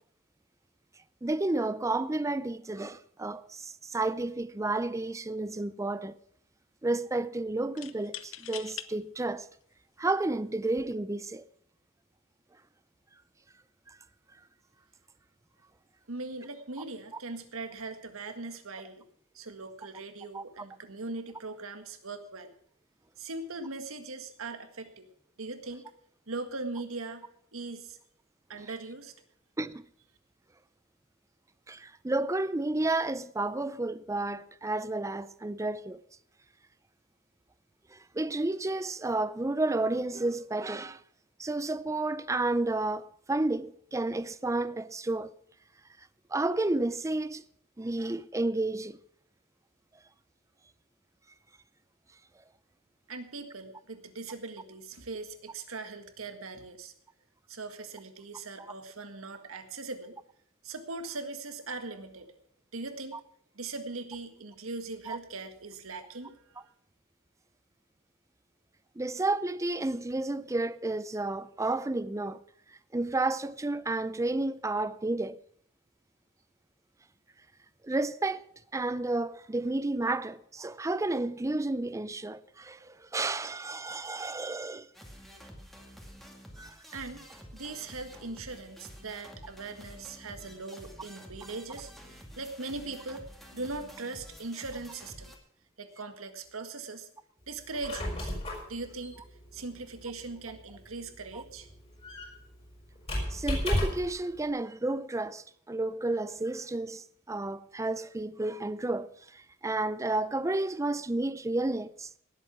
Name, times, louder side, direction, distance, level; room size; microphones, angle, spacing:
voice 1, 1.2-6.2 6.8-9.5 10.0-11.4 13.9-14.0 20.3-20.4 28.6-28.7 29.6-29.9 31.7-36.0 37.9-41.0 41.4-45.3 46.3-47.4 47.8-49.0 65.1-65.2 69.0-72.4 72.9-75.4 77.8-84.9 86.6-86.8 101.3-101.4 103.3-112.1, right 2 dB, 15° right, 0.5 m, -31 dB
sound 1, 4.6-4.9 5.2-5.8 7.8-8.9 9.6-9.7 10.6-10.9, left 12 dB, 70° left, 1.0 m, -43 dB
voice 2, 16.1-19.0 19.3-22.5 23.2-25.1 25.4-25.9 26.3-27.3 27.5-28.0 28.5-29.1 53.1-56.9 57.5-60.2 60.6-62.3 62.7-63.2 63.5-66.4 86.9-87.3 87.5-93.3 93.5-95.3 95.8-97.1 97.5-98.3 98.7-99.2 99.5-101.7, right 3 dB, 85° right, 1.8 m, -40 dB
sound 2, 84.9-95.4, equal, ahead, 2.4 m, -50 dB
Squeak, 97.6-104.2, left 1 dB, 30° left, 5.8 m, -35 dB
18.5 x 8.2 x 6.1 m
head